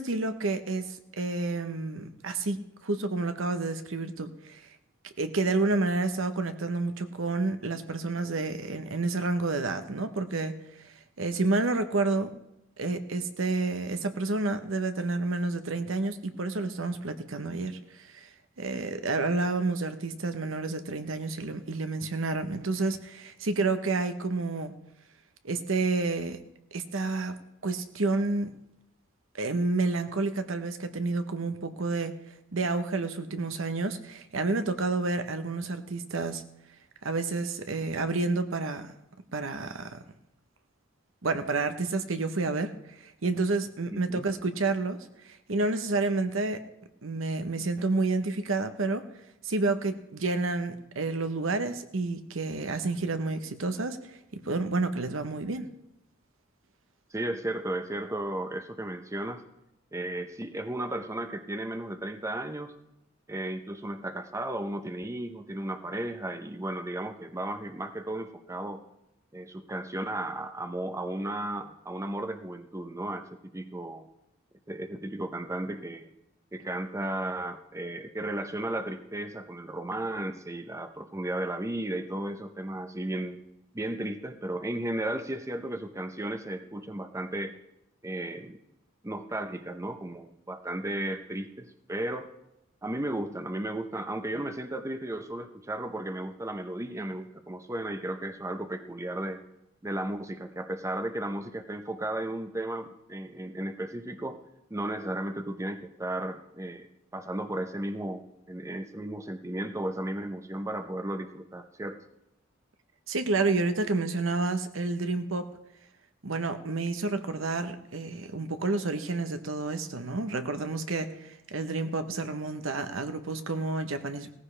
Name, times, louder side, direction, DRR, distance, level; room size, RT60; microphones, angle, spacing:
voice 1, 0.0-4.7 5.2-10.6 10.8-12.3 12.8-18.3 18.6-24.7 25.4-26.4 26.7-27.3 27.6-28.5 29.3-32.1 32.5-36.4 37.0-38.9 39.3-40.0 41.2-45.0 45.2-46.6 47.0-49.1 49.4-54.0 54.3-55.7 113.1-115.5 116.2-124.3, right 3 dB, 70° right, 9 dB, 0.9 m, -30 dB
voice 2, 43.9-44.3 57.1-59.4 59.9-62.7 63.3-68.8 69.3-74.1 74.7-76.1 76.5-83.4 83.7-87.6 88.0-88.6 89.0-92.3 92.8-99.4 99.8-104.4 104.7-106.9 107.1-112.0, right 1 dB, 15° right, 8 dB, 0.7 m, -34 dB
17.5 x 14.5 x 3.3 m, 0.86 s
head